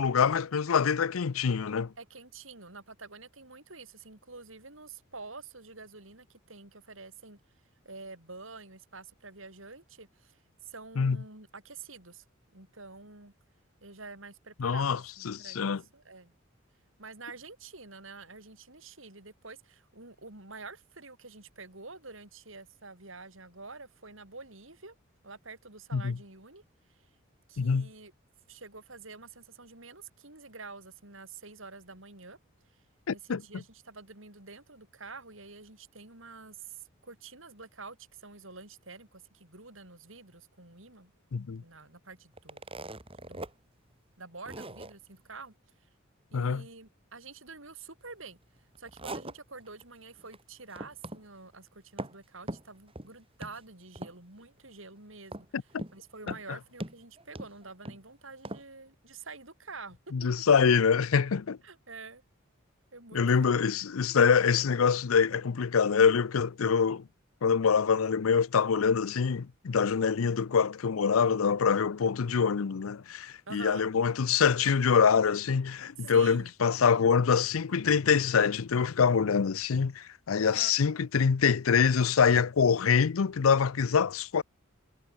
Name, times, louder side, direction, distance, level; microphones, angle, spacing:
voice 1, 0.0-1.9 11.0-11.2 14.6-15.8 25.9-26.2 27.6-27.9 33.1-33.4 41.3-41.6 46.3-46.6 55.5-55.6 60.1-61.6 63.1-67.0 67.4-84.4, left 6 dB, 85° left, 0.5 m, -25 dB
voice 2, 2.0-7.4 7.8-12.2 12.5-13.3 13.8-16.3 17.0-24.9 25.2-26.6 26.9-27.0 27.5-28.1 28.5-32.4 33.1-41.1 41.5-42.7 43.1-43.4 44.2-45.5 46.3-48.4 48.8-55.3 55.9-60.0 61.6-62.2 62.9-63.6 73.5-73.8 76.0-76.5 80.4-80.7, right 4 dB, 70° right, 6.7 m, -48 dB
High-heeled shoe, 42.4-43.5 43.9-44.0 44.5-44.9 48.6-49.8 50.2-50.4 50.7-51.2 51.5-52.2 52.5-53.1 53.4-53.6 54.0-54.4 55.3-56.0 56.3-56.5 56.8-58.0 58.4-58.6, right 1 dB, 25° right, 7.6 m, -41 dB
head